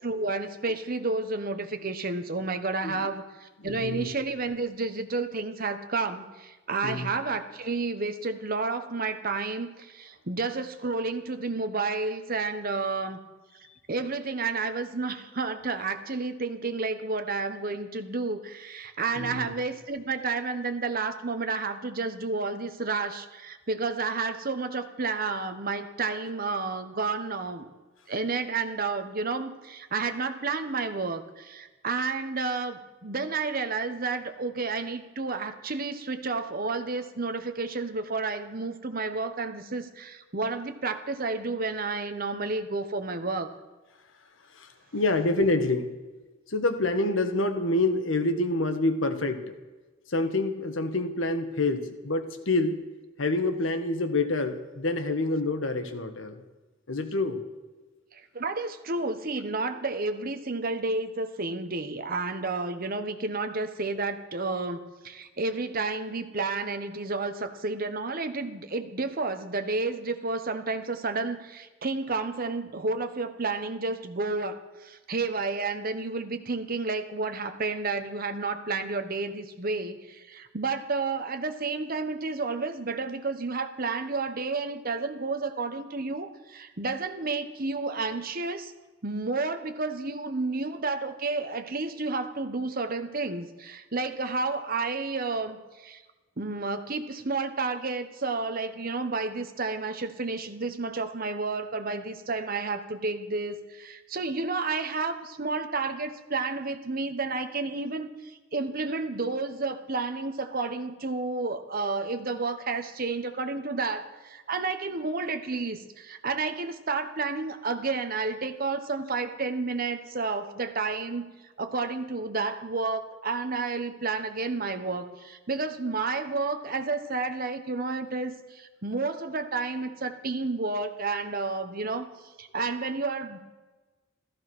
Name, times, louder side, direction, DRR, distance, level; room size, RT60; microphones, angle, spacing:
voice 1, 0.0-13.2 13.9-27.7 28.1-43.5 58.1-88.7 89.0-96.0 96.4-121.3 121.6-132.1 132.4-133.4, right 3 dB, 50° right, 8 dB, 1.2 m, -31 dB
voice 2, 3.6-4.1 6.8-7.1 19.2-19.5 44.5-45.9 46.5-49.4 50.1-52.8 53.2-56.4 56.9-57.4, left 2 dB, 80° left, 8 dB, 1.5 m, -27 dB
14.5 x 14.5 x 6.2 m, 1.2 s
head